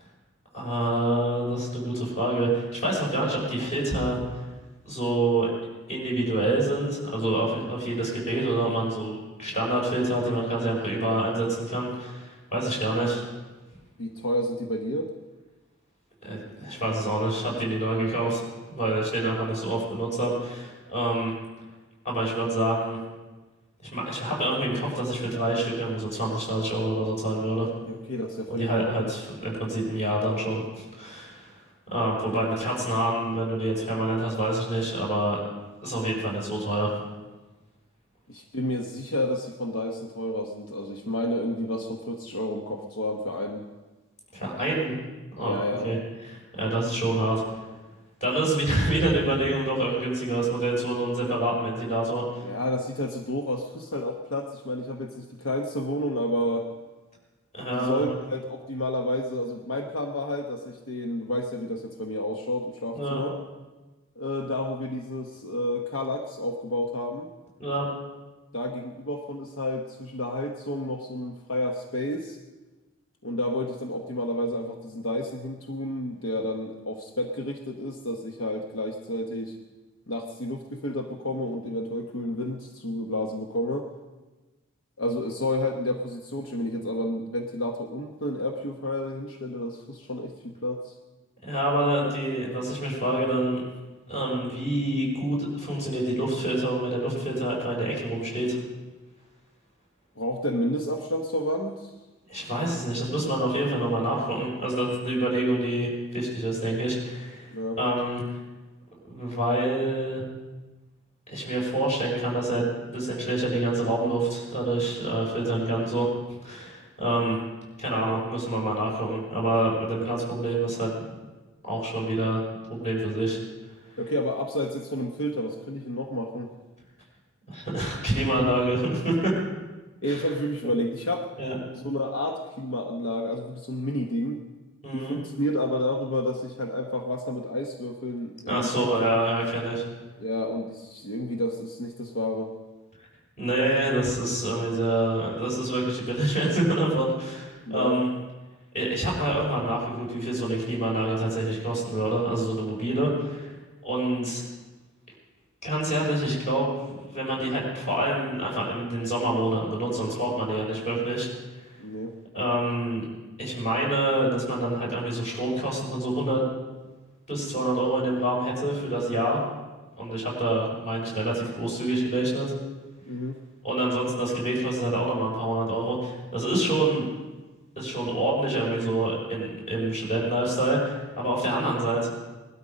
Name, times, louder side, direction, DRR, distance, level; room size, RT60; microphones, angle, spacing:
voice 1, 0.5-4.2 4.9-5.5 5.9-13.2 16.2-18.4 18.7-21.3 22.0-23.0 23.9-27.7 28.5-31.5 31.9-35.4 35.8-36.9 44.3-44.9 45.4-45.6 45.8-46.0 46.2-47.6 48.2-52.5 57.5-58.0 62.9-63.2 67.6-67.8 91.4-93.6 94.1-98.6 102.3-107.5 107.8-108.2 109.1-110.2 111.3-116.1 116.4-117.4 117.8-121.1 121.6-122.4 122.7-123.4 127.5-129.4 130.0-130.2 131.4-131.5 134.8-135.2 138.5-139.8 143.4-148.1 148.7-153.5 153.8-154.4 155.6-156.7 157.1-161.3 162.3-163.0 163.4-166.4 167.3-169.4 170.0-172.5 173.6-177.1 177.8-182.1, right 1 dB, 30° left, -2 dB, 5.7 m, -27 dB
voice 2, 14.0-15.1 27.8-28.9 38.3-43.6 45.4-45.9 52.4-56.7 57.7-63.4 64.2-67.3 68.5-72.4 73.2-79.6 80.1-83.9 85.0-90.9 100.2-101.9 107.5-107.8 117.3-117.4 124.0-126.5 130.0-131.3 131.7-134.4 134.9-138.9 140.2-142.5 147.7-148.0 152.9-153.1 161.8-162.2 173.1-173.4, left 1 dB, 70° left, 3 dB, 1.0 m, -30 dB
20.5 x 12.5 x 5.2 m, 1.2 s
head